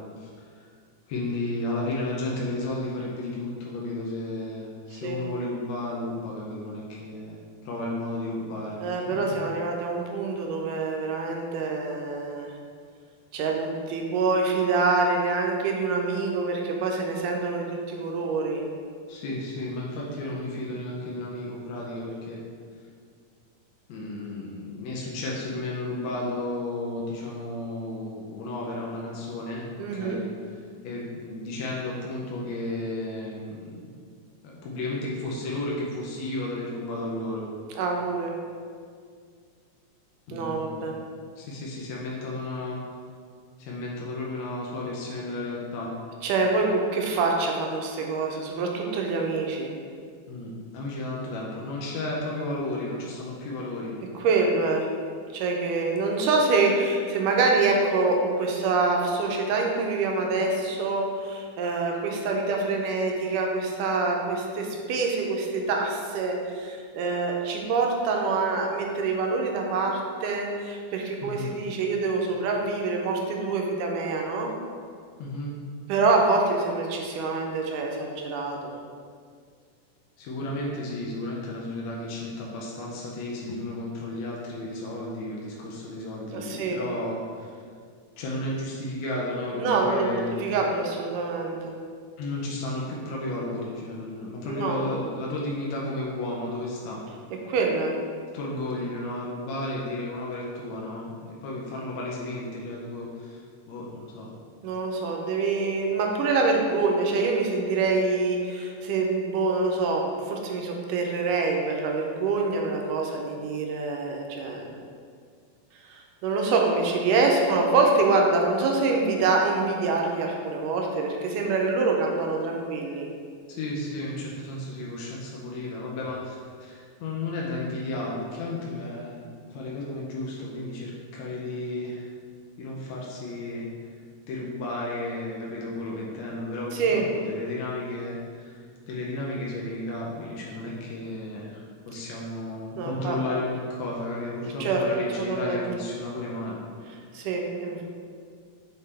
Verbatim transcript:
Quindi alla fine la gente per i soldi farebbe di tutto, capito? Se, se uno Sì. vuole rubare, ruba, capito? Non è che trova il modo di rubare. Eh, però siamo arrivati a un punto dove veramente, cioè, non ti puoi fidare neanche di un amico perché poi se ne sentono di tutti i colori. Sì, sì, ma infatti io non mi fido neanche di un amico in pratica perché mm, mi è successo che mi hanno rubato, diciamo, un'opera, una canzone, ok? Mhm. E dicendo appunto che mm, pubblicamente che fosse loro e che fossi io ad aver rubato a loro. Ah, pure. No, Mm, vabbè. sì, sì, sì, si è inventato una, si è inventato proprio una sua versione della realtà. Cioè, poi che faccia fanno queste cose, soprattutto gli amici. Mm, amici da tanto tempo, non c'è proprio valori, non ci stanno più valori. E quello è. Cioè che non so se, se magari ecco questa società in cui viviamo adesso, eh, questa vita frenetica, questa- queste spese, queste tasse, eh, ci portano a mettere i valori da parte perché come si Mhm, dice io devo sopravvivere, morte tua, vita mea, no? mhm. Però a volte mi sembra eccessivamente, cioè, esagerato. Sicuramente sì, sicuramente è una società che ci mette abbastanza tesi gli uni contro gli altri per i soldi, per il discorso dei soldi, Eh sì, però cioè non è giustificato, no? no, non è Perché giustificabile assolutamente. non ci stanno più proprio valori, cioè non- ma proprio No, la tua dignità come uomo dove sta? è quello. Il tuo orgoglio, no? Rubare e dire che un'opera è tua, no? E poi farlo palesemente, cioè tipo, boh, non lo so. Non lo so, devi... Ma pure la vergogna, cioè io mi sentirei, se, boh, non lo so, forse mi sotterrerei per la vergogna, per la cosa di dire, cioè... Non lo so come ci riescono, a volte guarda, non so se invida- invidiarli alcune volte, perché sembra che loro campano tranquilli. Sì, sì, in un certo senso sì, coscienza pulita, vabbè, ma non, non è da invidiare, più che altro è fare le cose come è giusto, quindi cercare di, di non farsi derubare, capito quello che intendo, però purtroppo Sì, delle dinamiche, delle dinamiche sono inevitabili, cioè non è che possiamo no, controllare infatti, ogni cosa, capito? Purtroppo la certo, legge in Italia assolutamente. funziona pure male. Sì,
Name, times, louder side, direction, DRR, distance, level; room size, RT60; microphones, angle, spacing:
voice 1, 0.2-0.6 1.1-7.4 7.6-8.8 9.1-9.5 19.1-22.4 23.9-33.9 34.4-37.5 40.3-41.0 41.4-42.8 43.6-45.9 50.3-53.9 71.2-71.5 75.2-75.5 80.2-87.6 88.2-90.5 91.5-91.6 92.2-97.0 98.3-104.5 123.5-132.1 132.6-133.7 134.3-138.6 138.9-146.6, left 2 dB, 80° left, -3 dB, 1.6 m, -33 dB
voice 2, 8.8-12.5 13.3-18.7 29.8-30.2 37.8-38.3 40.3-41.0 46.2-49.7 54.2-54.9 55.3-74.5 75.9-78.7 86.3-86.8 89.5-90.1 90.4-91.8 94.5-95.1 97.5-98.0 104.6-114.7 115.9-123.1 136.7-137.1 142.8-143.2 144.6-144.8 145.2-145.7 147.1-147.8, right 3 dB, 80° right, 1 dB, 2.1 m, -26 dB
6.7 x 4.2 x 3.3 m, 2.1 s
omnidirectional pair, 3.9 m